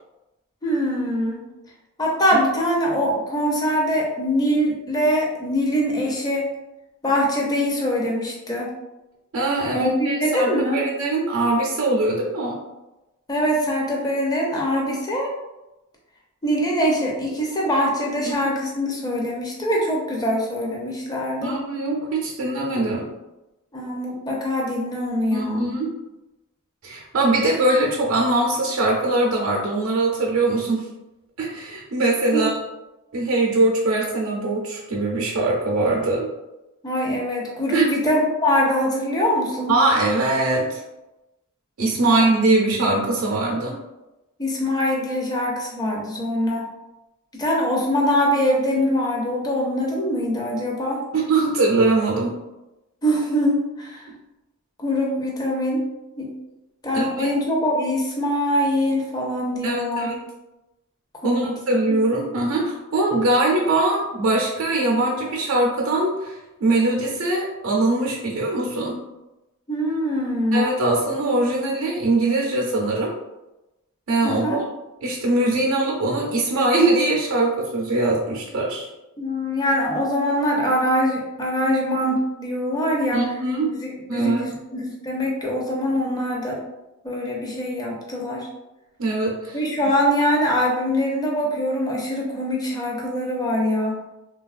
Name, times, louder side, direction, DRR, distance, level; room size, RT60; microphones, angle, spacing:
voice 1, 0.6-1.4 2.0-6.5 7.0-8.7 9.7-10.8 13.3-15.3 16.4-21.6 23.7-25.7 32.3-32.5 36.8-39.7 42.0-42.2 44.4-46.7 47.4-51.0 53.0-54.1 54.8-55.9 56.2-56.3 56.8-60.1 61.2-61.5 69.7-70.7 74.2-74.6 79.2-83.2 83.8-86.6 87.0-88.5 89.5-94.0, equal, 20° left, -2 dB, 0.5 m, -23 dB
voice 2, 9.3-12.6 18.2-18.4 21.4-23.1 25.3-25.9 26.8-30.8 31.4-32.5 33.1-36.3 37.7-37.9 39.7-40.8 41.8-43.8 51.1-52.3 56.9-57.3 59.6-60.1 61.2-69.0 70.5-73.1 74.1-74.7 75.0-78.9 83.1-83.7 84.1-84.5 89.0-89.6, right 2 dB, 65° right, -2 dB, 0.5 m, -22 dB
3.2 x 2.2 x 2.4 m, 0.98 s
head